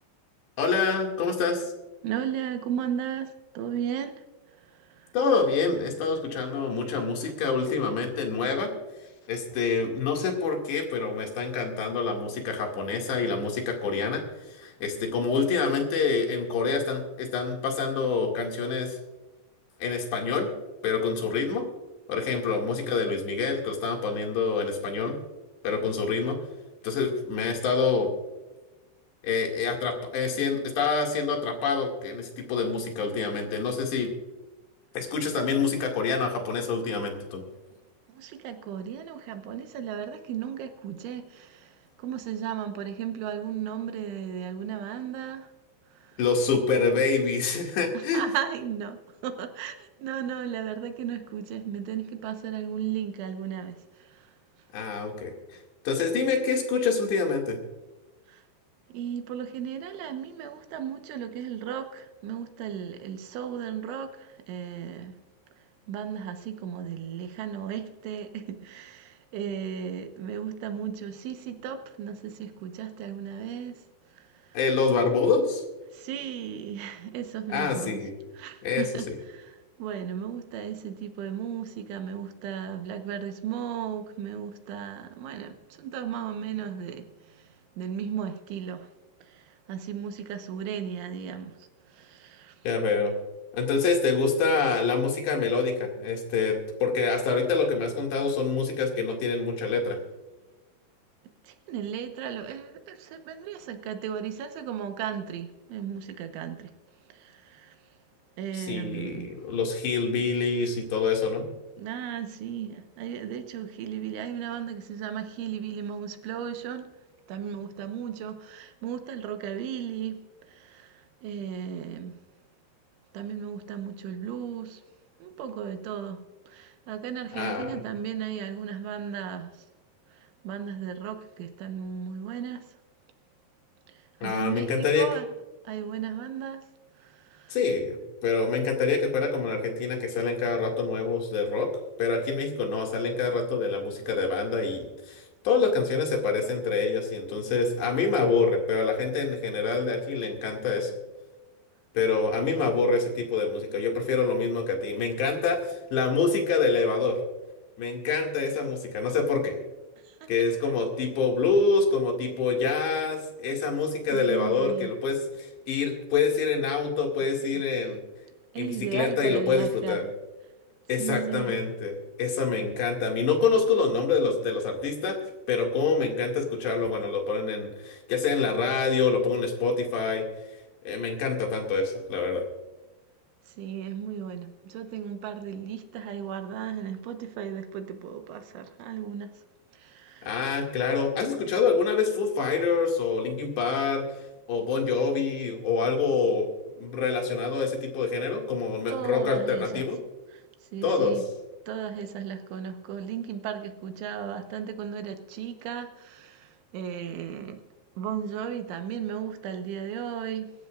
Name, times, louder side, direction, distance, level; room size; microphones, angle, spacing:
voice 1, 0.6-1.7 5.1-8.7 9.3-19.0 19.8-20.5 20.8-21.7 22.1-25.2 25.6-26.4 26.8-28.1 29.2-34.1 34.9-37.4 46.2-48.2 54.7-55.6 55.9-57.6 74.5-75.6 77.5-78.1 78.6-79.2 92.6-93.1 93.5-100.0 108.5-111.4 127.3-127.8 134.2-135.1 137.5-141.7 142.0-150.9 151.9-157.2 157.8-159.6 160.3-168.0 168.6-170.0 170.9-175.2 175.5-180.3 180.9-182.4 190.2-194.0 194.5-196.5 196.8-200.0 200.8-201.2, left 4 dB, 70° left, 4.2 m, -26 dB
voice 2, 2.0-5.1 38.1-45.5 45.9-46.2 47.9-54.4 58.3-58.5 58.9-65.2 65.6-74.6 75.9-78.0 78.3-88.9 89.2-92.7 101.4-106.7 107.0-108.0 108.4-109.4 111.8-116.9 117.3-122.2 123.1-124.8 125.2-129.7 130.1-132.8 133.9-135.3 135.7-137.6 160.0-160.3 160.6-160.7 164.1-164.9 167.5-167.6 168.5-170.1 171.0-171.6 183.5-189.4 189.7-190.5 198.9-199.8 200.3-201.3 201.7-207.6 208.0-210.5, right 9 dB, 85° right, 3.6 m, -35 dB
23.5 x 14.0 x 2.5 m
omnidirectional pair, 5.3 m